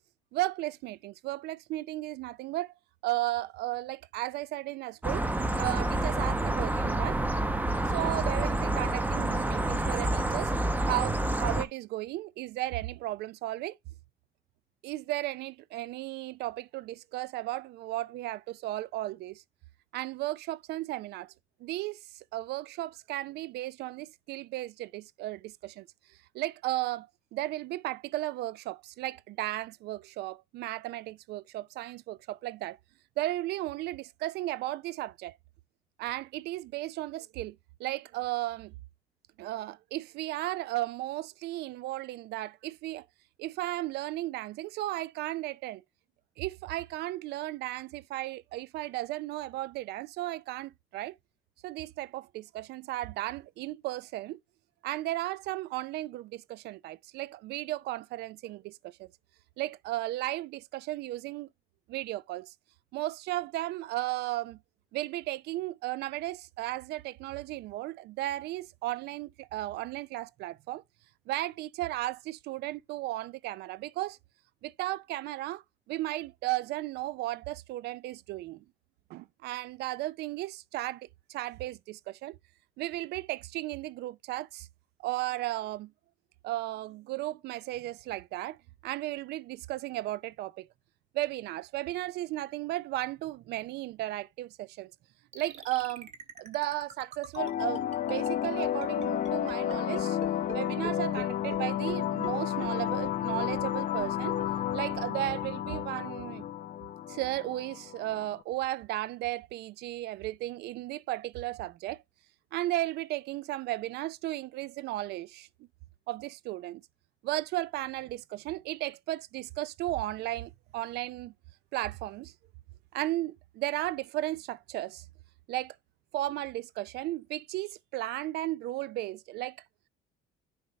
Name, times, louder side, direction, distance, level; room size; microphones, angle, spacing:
voice 1, 0.3-2.7 3.0-7.2 7.8-10.5 10.9-13.7 14.8-19.4 19.9-21.3 21.6-25.9 26.3-32.8 33.2-35.4 36.0-38.7 39.4-43.1 43.4-45.8 46.4-51.2 51.6-54.4 54.8-59.1 59.6-61.5 61.9-62.5 62.9-64.6 64.9-70.8 71.3-74.2 74.6-75.6 75.9-78.6 79.1-82.4 82.8-84.7 85.0-85.9 86.4-88.6 88.8-90.7 91.1-94.9 95.3-96.1 96.4-100.2 100.5-104.3 104.7-106.5 107.1-112.0 112.5-115.5 116.1-116.8 117.2-121.3 121.7-122.3 122.9-125.0 125.5-125.8 126.1-129.6, right 16 dB, 75° right, 0.5 m, -35 dB
sound 1, 5.0-11.6, right 1 dB, 10° right, 0.9 m, -28 dB
Clicker down long, 95.3-100.6 100.8-100.9 101.2-101.3 101.5-101.6 101.9-102.0 102.2-102.3 102.6-102.7 103.0-103.1 103.5-103.6 104.0-104.1 104.4-104.5 104.9-105.0 105.4-105.5, right 6 dB, 40° right, 2.1 m, -42 dB
sound 2, 97.4-108.4, left 11 dB, 50° left, 0.8 m, -32 dB
10.5 x 3.6 x 4.2 m
cardioid pair, 110°, 17 cm